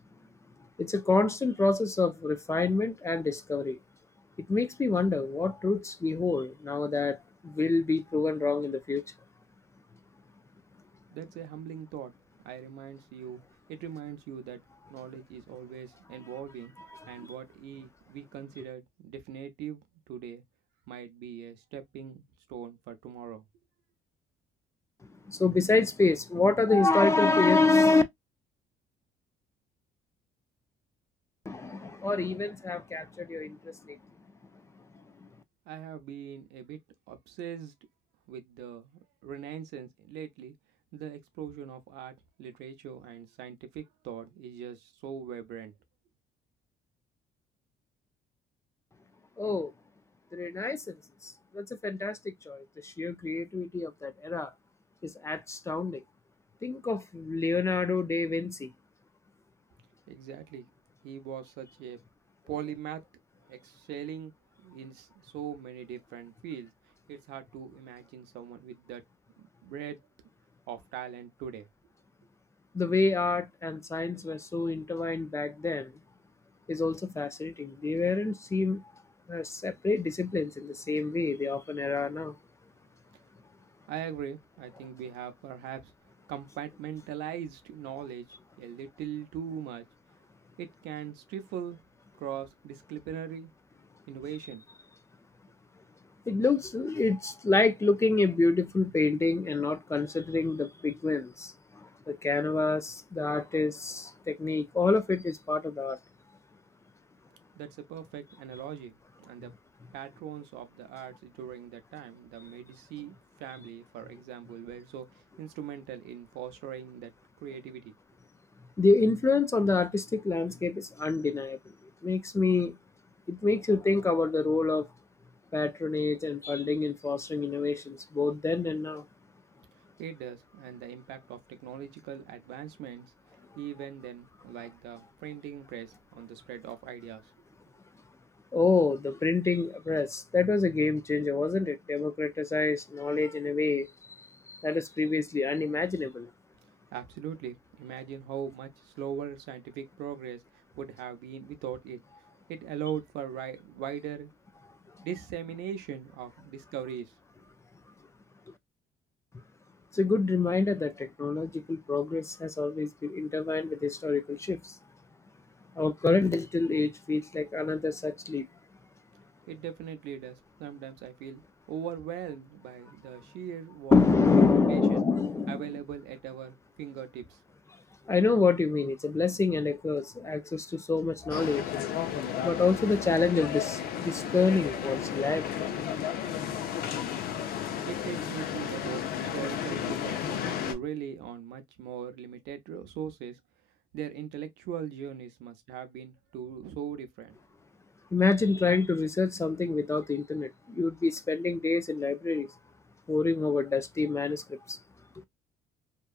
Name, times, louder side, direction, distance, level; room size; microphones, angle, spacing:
voice 1, 0.8-3.8 4.5-7.2 7.4-9.0 16.9-17.3 25.3-28.0 31.5-34.0 49.4-49.7 50.3-51.0 51.2-54.5 55.0-56.0 56.6-58.7 72.7-75.9 76.7-78.8 79.3-82.3 96.3-106.0 118.8-121.6 122.0-122.8 123.3-124.9 125.5-129.0 138.5-146.3 159.9-164.8 165.8-168.4 173.9-175.6 178.1-181.7 182.4-185.5 198.1-202.5 203.1-204.8, left 3 dB, 15° left, 0.4 m, -27 dB
voice 2, 11.1-12.1 12.4-13.4 13.7-14.6 14.9-16.7 17.1-19.8 20.1-20.4 20.9-22.2 22.5-23.4 35.7-36.8 37.1-37.7 38.3-40.5 40.9-45.7 60.1-60.7 61.0-62.0 62.5-63.0 63.5-64.3 64.6-66.7 67.1-69.0 69.6-70.0 70.7-71.7 83.9-85.9 86.3-88.2 88.6-89.8 90.6-91.8 92.2-93.5 94.1-94.6 107.6-109.5 109.9-115.1 115.4-117.1 117.4-117.9 130.0-133.1 133.5-137.3 146.9-152.0 152.5-154.3 155.0-157.1 169.5-171.4 171.7-174.2 174.6-175.0 175.5-177.4 187.8-193.4 193.9-197.4, right 9 dB, 85° right, 0.6 m, -40 dB
sound 1, 181.3-190.7, left 9 dB, 65° left, 0.6 m, -33 dB
2.7 x 2.3 x 2.3 m
cardioid pair, 110°, 17 cm